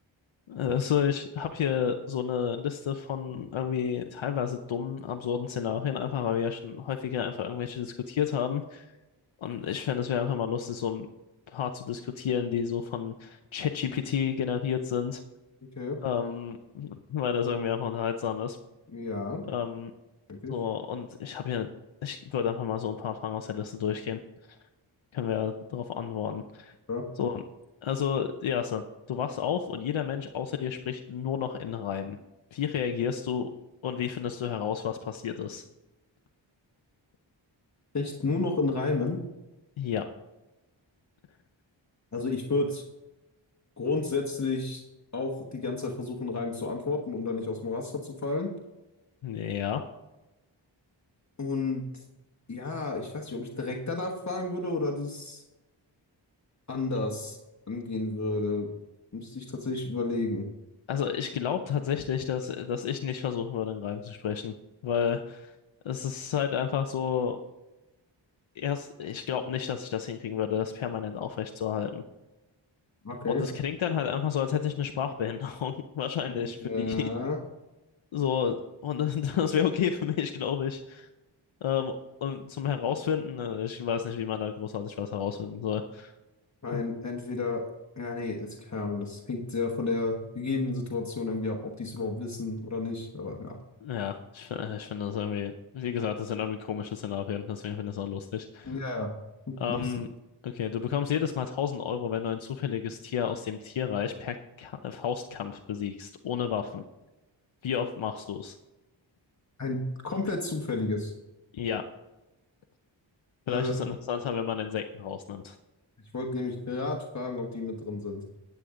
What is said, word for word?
Also ich habe hier so eine Liste von irgendwie teilweise dummen, absurden Szenarien, einfach weil wir ja schon häufiger einfach irgendwelche diskutiert haben. Und ich fände, es wäre einfach mal lustig, so ein paar zu diskutieren, die so von ChatGPT generiert sind, Okay. ähm, weil das irgendwie einfach unterhaltsam ist. Ja, Ähm, so, wirklich. und ich habe hier, ich würde einfach mal so ein paar Fragen aus der Liste durchgehen. Können wir darauf antworten. Ja. So, also die erste. Du wachst auf und jeder Mensch außer dir spricht nur noch in Reimen. Wie reagierst du und wie findest du heraus, was passiert ist? Echt nur noch in Reimen. Ja. Also ich würde grundsätzlich auch die ganze Zeit versuchen, in Reimen zu antworten, um dann nicht aus dem Raster zu fallen. Ja. Und ja, ich weiß nicht, ob ich direkt danach fragen würde oder das anders angehen würde. Müsste ich tatsächlich überlegen. Also ich glaube tatsächlich, dass, dass ich nicht versuchen würde, in Reimen zu sprechen. Weil es ist halt einfach so, erst, ich glaube nicht, dass ich das hinkriegen würde, das permanent aufrechtzuerhalten. Und es Okay. klingt dann halt einfach so, als hätte ich eine Sprachbehinderung, wahrscheinlich für die. Ja. So, und das, das wäre okay für mich, glaube ich. Ähm, und zum Herausfinden, äh, ich weiß nicht, wie man da großartig was herausfinden soll. Ein, entweder, ja, nee, ist klar, das hängt sehr von der gegebenen Situation irgendwie ab, ob die es überhaupt wissen oder nicht. Aber ja. Ja, ich, finde- ich finde das irgendwie, wie gesagt, das sind irgendwie komische Szenarien, deswegen finde ich es auch lustig. Ja, nächste. Ähm, okay, du bekommst jedes Mal tausend Euro, wenn du ein zufälliges Tier aus dem Tierreich per Ka Faustkampf besiegst, ohne Waffen. Wie oft machst du es? Ein komplett zufälliges. Ja, vielleicht ist es Ähm, interessanter, wenn man Insekten rausnimmt. Ich wollte nämlich gerade fragen, ob die mit drin sind.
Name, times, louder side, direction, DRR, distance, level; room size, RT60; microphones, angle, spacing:
voice 1, 0.5-8.8 9.4-11.1 11.5-15.2 16.0-18.6 19.5-19.9 20.5-21.7 22.0-24.2 25.1-26.7 27.2-27.4 27.8-32.2 32.5-33.5 33.8-35.6 39.8-40.0 49.2-49.8 60.9-64.5 64.8-65.5 65.8-67.4 68.6-72.0 73.3-77.1 78.1-78.6 78.8-81.1 81.6-86.1 86.7-86.8 93.8-98.8 99.6-100.1 100.4-106.8 107.6-108.6 111.5-111.8 113.5-115.6, left 8 dB, 75° left, 5 dB, 0.7 m, -31 dB
voice 2, 15.6-16.0 18.9-19.4 20.3-20.5 26.9-27.0 37.9-39.2 42.1-42.8 43.8-44.8 45.1-48.5 51.4-51.8 52.5-55.4 56.7-57.4 57.7-58.7 59.1-60.5 73.0-73.4 76.3-77.4 86.6-87.7 88.0-93.6 98.6-99.1 99.5-99.9 109.6-111.1 113.5-113.7 116.1-118.2, left 3 dB, 35° left, 0 dB, 1.3 m, -31 dB
11.5 x 8.5 x 3.7 m, 1.0 s
cardioid pair, 55°, 47 cm